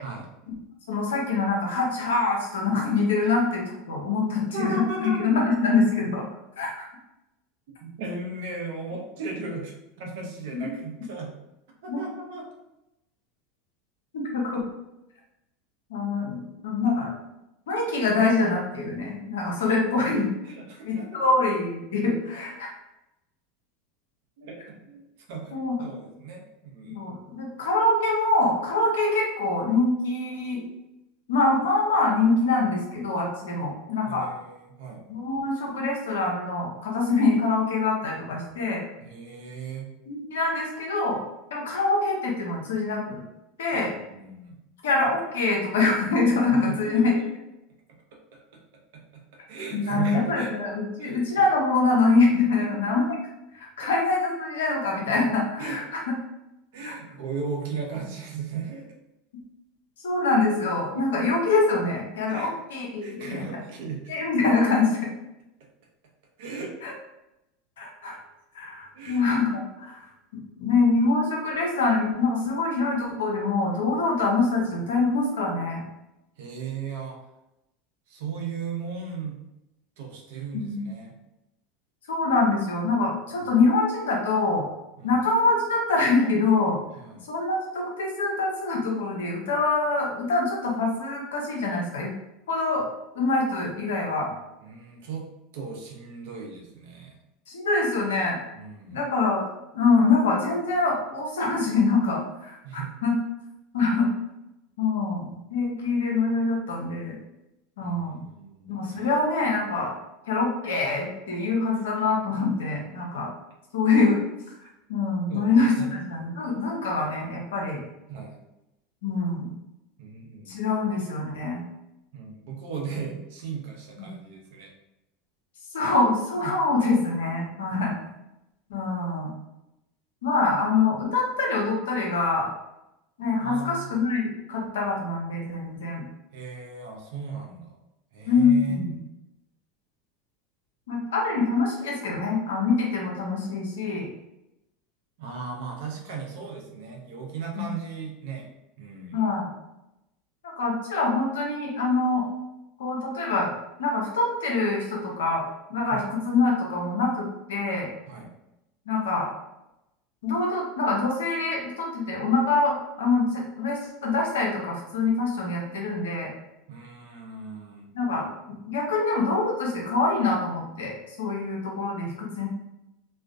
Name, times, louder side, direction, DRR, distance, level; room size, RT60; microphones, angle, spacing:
voice 1, 0.0-0.3 3.2-3.3 4.5-5.3 7.8-11.3 11.8-12.5 19.6-19.7 20.4-21.3 24.4-25.0 25.3-25.5 25.8-27.0 34.1-35.0 39.0-39.9 43.9-44.6 46.5-47.2 48.3-48.4 48.9-49.2 49.5-50.5 51.0-51.2 52.7-52.8 53.8-53.9 55.6-55.8 56.7-58.9 61.0-61.1 62.3-62.5 63.0-64.1 66.4-66.7 68.9-69.2 76.4-77.2 78.1-79.5 80.0-81.2 83.3-83.5 85.0-85.3 87.0-87.3 94.6-95.2 95.5-97.2 98.5-99.0 102.6-102.9 107.8-109.6 115.3-115.9 118.1-118.4 120.0-120.6 122.1-124.7 126.3-126.5 127.7-127.9 133.4-133.9 136.3-137.8 138.1-138.8 145.2-148.5 148.8-149.2 155.9-156.1 158.1-158.3 166.7-167.9, right 4 dB, 70° right, 1 dB, 0.6 m, -36 dB
voice 2, 0.9-3.6 3.9-6.3 6.6-6.7 11.9-12.0 14.1-14.6 15.9-17.1 17.7-20.3 20.8-22.7 25.5-25.7 26.9-30.6 31.3-34.3 35.1-38.8 40.1-41.2 41.5-43.2 43.6-43.9 44.8-47.1 49.7-53.2 53.5-55.8 56.8-56.9 60.0-63.4 64.1-64.9 66.8-66.9 67.8-68.2 68.5-70.0 70.3-75.8 80.5-80.8 82.1-84.7 85.0-86.8 87.3-92.1 92.5-92.9 93.1-94.3 97.5-98.4 98.9-99.5 99.7-103.2 103.7-104.1 104.8-107.2 107.8-108.2 108.7-109.9 110.2-113.3 113.7-114.2 114.9-117.8 119.0-119.5 120.5-121.6 124.0-124.1 125.7-127.9 128.7-129.3 130.2-132.5 133.2-136.1 138.3-139.0 140.9-144.1 147.6-147.7 149.1-149.5 150.6-152.3 152.8-153.5 153.8-155.4 155.7-157.9 158.9-159.3 160.2-166.3 167.9-168.3 168.6-172.5, left 3 dB, 80° left, 0 dB, 0.6 m, -25 dB
2.4 x 2.1 x 2.4 m, 0.90 s
hypercardioid pair, 85°, 0 cm